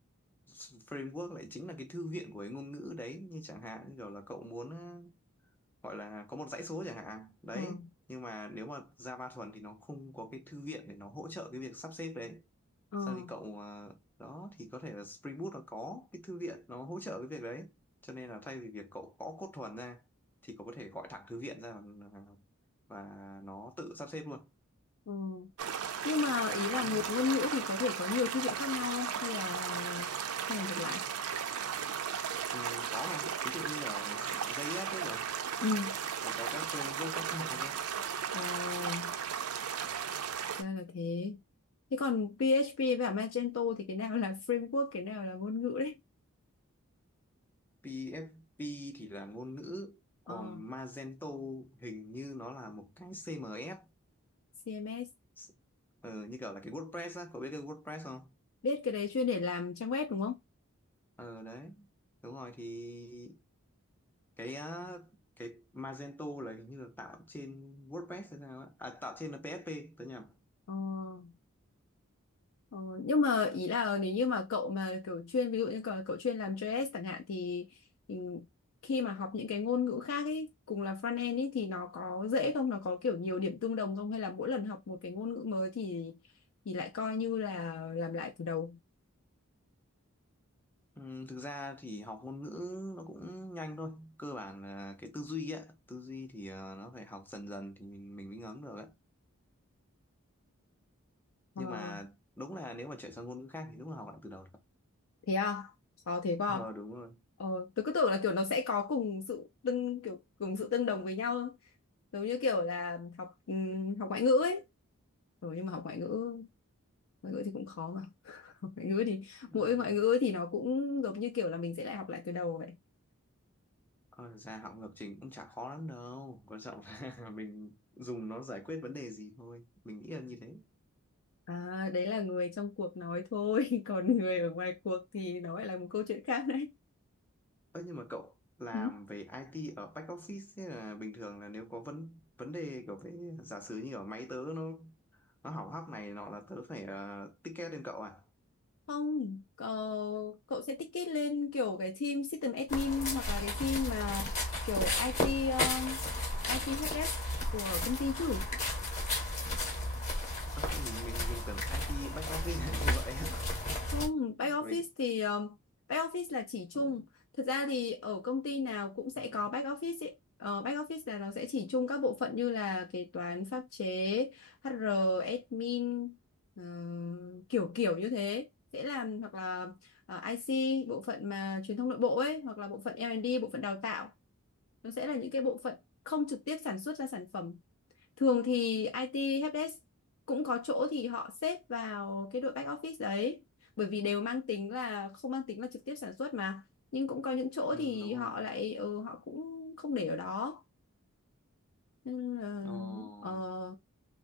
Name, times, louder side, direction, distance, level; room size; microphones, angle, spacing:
voice 1, 0.5-5.1 5.8-12.4 13.1-17.7 18.0-20.0 20.4-22.4 22.9-24.5 26.5-27.1 32.5-35.3 36.2-37.8 47.8-50.0 50.3-53.9 55.4-55.5 56.0-58.3 61.2-61.9 62.2-63.4 64.4-65.1 65.4-70.3 91.0-98.9 101.6-104.5 106.5-107.2 119.5-119.9 124.2-130.7 137.7-138.3 138.6-145.0 145.4-148.2 160.6-163.5 164.4-164.9 166.7-166.9 169.2-169.4 197.7-198.4 202.6-203.4, left 1 dB, 10° left, 0.4 m, -43 dB
voice 2, 12.9-13.3 25.1-25.5 26.0-30.1 30.5-31.0 35.6-36.0 38.3-39.1 40.6-41.4 41.9-46.0 50.3-50.6 54.7-55.1 58.6-60.4 70.7-71.3 72.7-77.7 78.1-78.5 78.8-86.2 86.7-88.8 101.6-102.0 105.3-105.7 106.1-106.7 107.4-111.6 112.1-114.6 115.4-116.5 117.2-122.8 131.5-136.7 138.7-138.9 148.9-156.0 156.5-157.1 157.5-158.4 163.9-165.6 165.9-167.1 167.4-170.1 170.4-176.2 176.6-178.5 178.7-184.1 184.8-185.8 186.1-187.6 188.2-189.8 190.3-193.4 193.8-196.6 196.9-200.6 202.1-203.7, left 4 dB, 70° left, 0.4 m, -33 dB
sound 1, 25.6-40.6, right 7 dB, 80° right, 0.4 m, -36 dB
sound 2, 152.7-164.1, left 1 dB, 30° left, 0.8 m, -34 dB
3.0 x 2.2 x 2.5 m
head